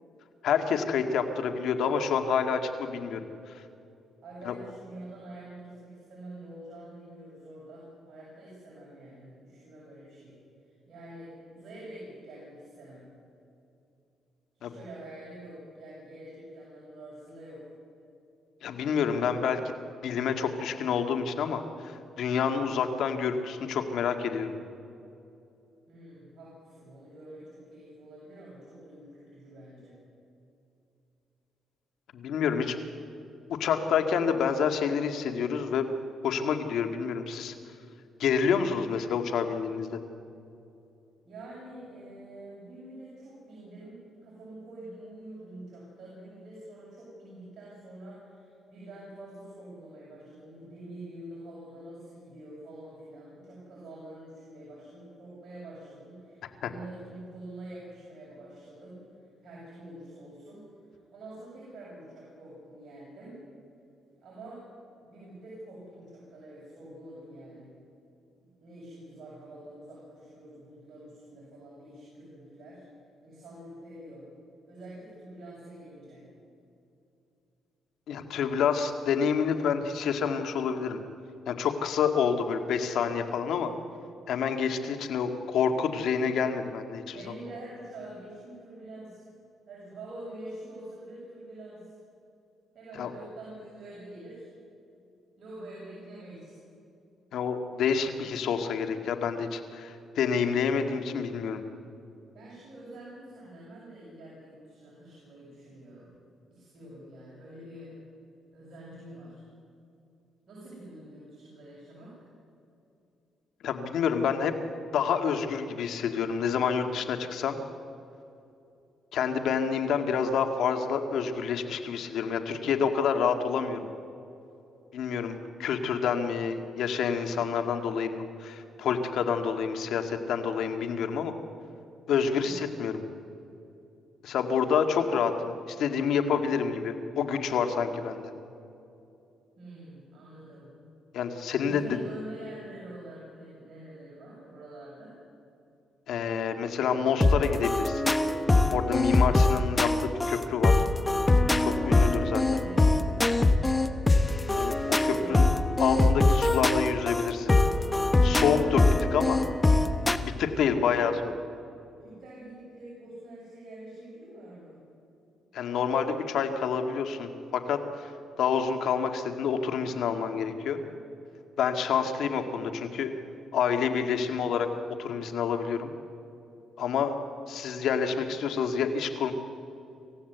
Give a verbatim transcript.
Herkes kayıt yaptırabiliyordu ama şu an hala açık mı bilmiyorum. Ya, Ayrıca şu dünyadan ayrılmak is- istemem, ne olacağını bilmiyoruz orada. Hayatta istemem yani. Düşünmem öyle bir şey. Yani uzaya bile gidip gelmek istemem. ya, Hiç öyle hayalim yok. Yani gelecek planlarımın arasında yok. ya bilmiyorum, ben belki bilime çok düşkün olduğum için ama dünyanın uzaktan görüntüsünü çok merak ediyorum. Hmm, haklısın. Onu görmek çok keyifli olabilir ama çok da ürkütücü bence. Bilmiyorum, hiç uçaktayken de benzer şeyleri hissediyoruz ve hoşuma gidiyor. Bilmiyorum, siz geriliyor musunuz mesela uçağa bindiğinizde? Yani eee, bir müddet çok bindim. Kafamı koydum, uyurdum uçakta. Bir müddet sonra çok bindikten sonra birden fazla sorgulamaya başladım. Bu demir yığını havada nasıl gidiyor falan filan. Uçak kazalarını düşünmeye başladım. Korkmaya başladım. Yanımdakinin koluna yapışmaya başladım. Her kim olursa olsun. Ondan sonra tekrar bu uçak korkumu yendim. Ama bir müddet korktum uçaktan, evet, sorguladım yani. Ne işimiz var havada, uzaklaşıyoruz bulutların üstünde falan, değişik görüntüler. İnsan ürperiyor. Özellikle türbülansa gelince. Yani türbülans deneyimini ben hiç yaşamamış olabilirim. Yani çok kısa oldu, böyle beş saniye falan, ama hemen geçtiği için o korku düzeyine gelmedi bende hiçbir zaman. Benim de her uçağa binişim türbülans. Her hava güneşli olsa bile türbülans. Hemen Ya, pilottan bir uyarı gelir. Logoya beklemeyiz. ya o değişik bir his olsa gerek ya. Ben de hiç deneyimleyemediğim için bilmiyorum. Ben şimdi özendim senden. Ben de ileride yurt dışına taşınmayı düşünüyorum. İstiyorum yani. Öyle bir özencim var. Nasıl bir duygu yurt dışında yaşamak? Ya bilmiyorum, ben hep daha özgür gibi hissediyorum. Ne zaman yurt dışına çıksam kendi benliğimden biraz daha fazla özgürleşmiş gibi hissediyorum. Ya Türkiye'de o kadar rahat olamıyorum. Bilmiyorum, kültürden mi, yaşayan insanlardan dolayı mı, politikadan dolayı mı, siyasetten dolayı mı bilmiyorum ama özgür hissetmiyorum. Mesela burada çok rahatım. İstediğimi yapabilirim gibi. O güç var sanki bende. Hmm, anladım. Yani senin de, Gezmeyi de- görme yerleri olarak ne, nereleri var oralarda? eee, mesela Mostar'a gidebilirsin. Orada Mimar Sinan'ın yaptığı bir köprü var. Çok ünlüdür zaten. Ee, o köprünün altındaki sularda yüzebilirsin. Soğuktur bir tık ama bir tık değil, bayağı soğuk. Türkler gidip direkt Bosna Hersek'e yerleşebiliyorlar mı? Yani normalde üç ay kalabiliyorsun. Fakat daha uzun kalmak istediğinde oturum izni alman gerekiyor. Ben şanslıyım o konuda, çünkü aile birleşimi olarak oturum izni alabiliyorum. Ama siz yerleşmek istiyorsanız ya iş kur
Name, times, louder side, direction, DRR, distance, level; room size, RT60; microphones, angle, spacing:
voice 1, 0.4-3.2 4.4-4.5 14.6-14.7 18.6-19.7 20.0-24.5 32.1-32.8 33.6-35.9 36.2-37.5 38.2-40.0 56.6-56.7 78.1-81.0 81.5-83.7 84.3-87.0 93.0-93.1 97.3-101.6 113.6-114.5 114.9-117.6 119.1-123.9 124.9-131.3 132.1-133.0 134.2-138.3 141.1-141.8 146.1-148.1 148.7-150.8 151.6-152.6 154.5-155.5 155.8-157.6 158.2-159.4 160.2-161.1 165.5-168.1 168.4-170.8 171.6-173.1 173.5-174.7 175.0-175.9 176.8-177.2 177.5-179.3, left 6 dB, 75° left, 6 dB, 2.1 m, -28 dB
voice 2, 4.2-13.1 14.6-17.6 25.9-30.0 41.2-59.0 59.4-60.7 61.1-63.4 64.2-64.7 65.0-67.7 68.4-72.8 73.2-74.3 74.7-76.3 87.1-89.2 89.7-91.9 92.7-94.5 95.4-96.6 102.3-106.1 106.5-108.0 108.5-109.5 110.5-112.1 132.4-132.6 139.6-140.7 141.6-145.2 151.8-154.3 154.9-155.5 160.3-161.1 162.0-164.8, right 1 dB, 55° right, -6 dB, 7.9 m, -46 dB
sound 1, 147.2-160.2, left 2 dB, 20° left, 1.1 m, -23 dB
27.0 x 15.5 x 8.2 m, 2.7 s
cardioid pair, 90°, 0 cm